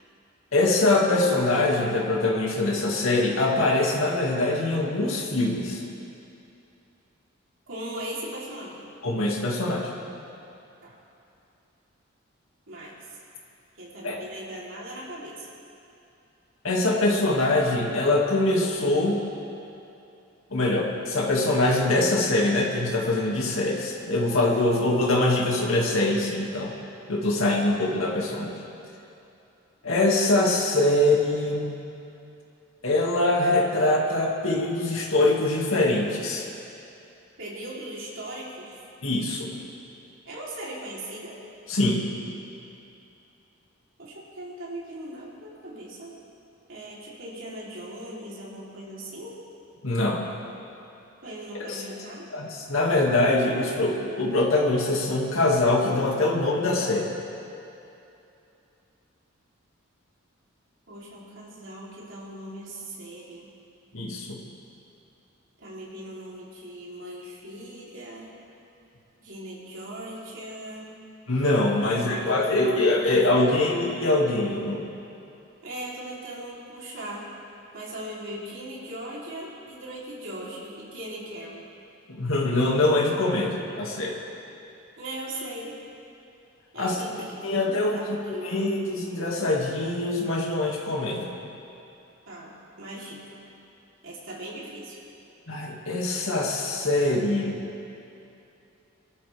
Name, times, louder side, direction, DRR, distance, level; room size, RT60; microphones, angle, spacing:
voice 1, 0.5-5.8 9.0-9.9 14.0-14.2 16.6-19.2 20.5-26.7 27.1-28.6 29.8-31.8 32.8-36.4 39.0-39.5 41.7-42.1 49.8-50.2 51.7-51.8 52.3-57.1 63.9-64.4 71.3-74.8 82.1-84.2 86.8-87.0 87.4-91.4 95.5-97.6, left 2 dB, 75° left, -2 dB, 2.2 m, -23 dB
voice 2, 7.7-9.0 10.8-11.0 12.7-13.2 13.8-15.5 37.4-38.8 40.2-41.4 44.0-46.2 46.7-49.4 51.2-52.3 60.9-63.5 65.6-68.3 69.2-71.0 71.9-73.8 75.6-77.3 77.7-81.6 85.0-85.8 86.7-88.8 92.3-93.5 94.0-95.0, right 1 dB, 65° right, -6 dB, 3.6 m, -39 dB
24.5 x 12.5 x 3.5 m, 2.8 s
head